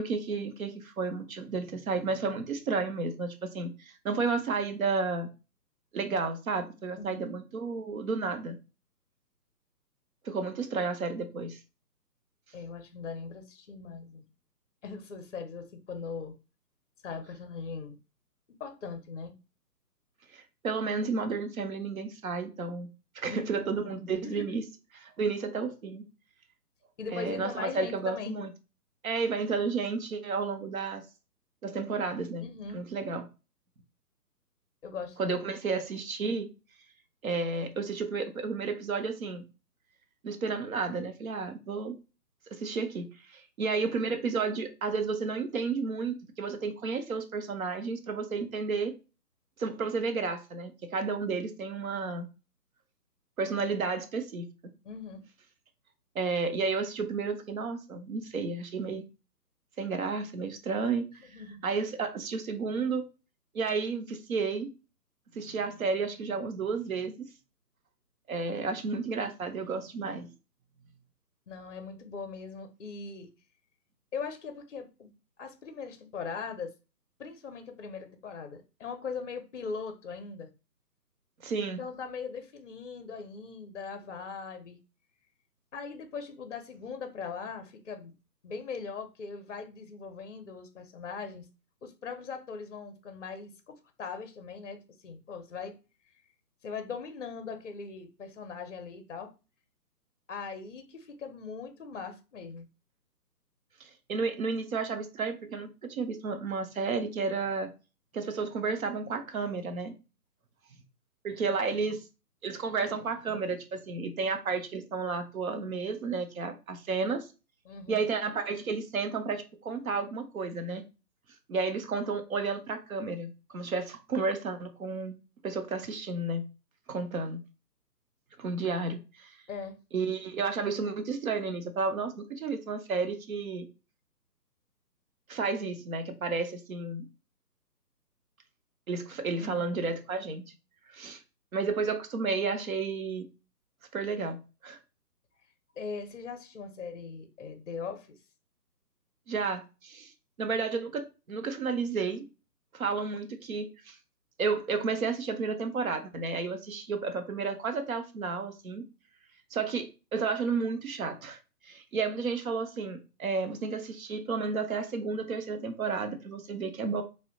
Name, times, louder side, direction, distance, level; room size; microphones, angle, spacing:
voice 1, 0.0-5.3 5.9-8.6 10.2-11.6 20.3-22.9 23.1-24.6 25.2-26.0 27.1-28.5 29.0-31.0 31.6-32.5 32.7-33.3 35.2-36.5 37.2-39.4 40.2-41.9 42.5-48.9 49.6-52.3 53.4-54.7 56.1-59.0 59.8-63.1 63.5-64.7 65.3-67.3 68.3-70.3 81.4-81.9 103.8-107.7 108.1-109.9 111.2-112.0 112.4-117.3 117.9-120.8 121.5-125.2 125.4-126.5 126.9-127.4 128.4-129.4 129.9-133.7 135.3-137.1 138.9-140.4 140.9-141.2 141.5-143.3 143.9-144.8 149.3-150.1 150.4-152.3 152.7-154.0 154.4-158.8 159.5-161.4 161.6-167.0, right 4 dB, 60° right, 0.6 m, -32 dB
voice 2, 7.0-7.3 12.5-14.3 14.8-16.4 17.0-18.0 18.6-19.3 23.3-23.8 24.2-24.6 27.0-28.3 32.4-32.8 34.8-35.4 54.8-55.2 61.2-61.6 71.5-73.3 74.1-75.1 75.4-76.7 77.2-80.5 81.8-84.8 85.7-88.1 88.4-91.5 91.8-95.8 96.6-99.3 100.3-102.7 117.7-118.0 129.5-129.8 139.4-139.8 145.8-148.2, left 5 dB, 50° left, 0.5 m, -40 dB
2.7 x 2.1 x 3.8 m
figure-of-eight pair, 145°, 49 cm